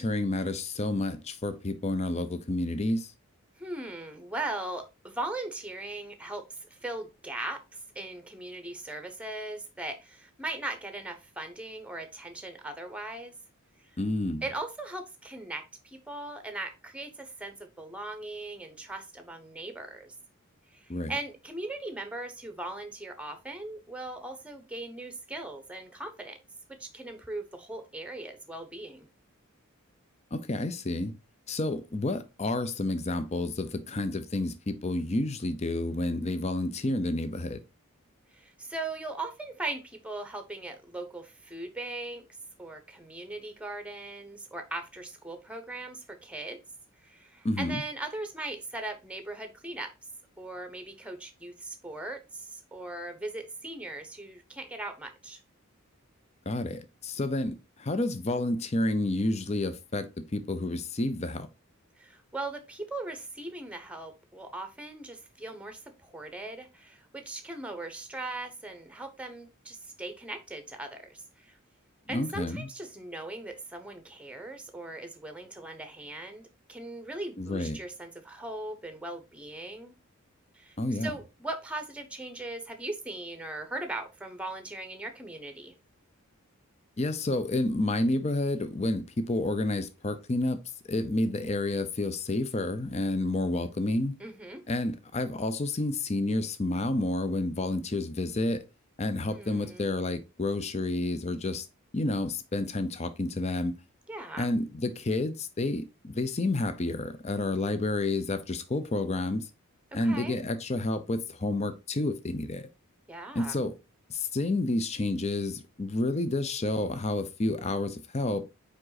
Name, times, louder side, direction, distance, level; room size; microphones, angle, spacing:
voice 1, 0.0-3.1 14.0-14.4 20.9-21.1 30.3-31.1 31.5-37.6 47.4-47.8 56.5-61.5 72.1-72.7 77.4-77.8 80.8-81.1 87.0-90.6 90.9-94.2 94.7-98.6 99.0-101.7 101.9-103.7 104.4-109.5 109.9-112.7 113.3-113.7 114.1-118.4, left 2 dB, 30° left, 0.6 m, -30 dB
voice 2, 3.6-7.6 7.9-13.3 14.4-20.1 20.7-26.4 26.7-29.1 38.3-42.2 42.6-46.6 47.0-49.9 50.4-55.4 62.0-71.6 72.1-79.9 80.5-80.8 81.0-85.7 94.2-94.6 99.3-99.9 104.1-104.5 109.9-110.4 113.1-113.6, right 2 dB, 5° right, 0.9 m, -39 dB
5.2 x 4.9 x 4.0 m
head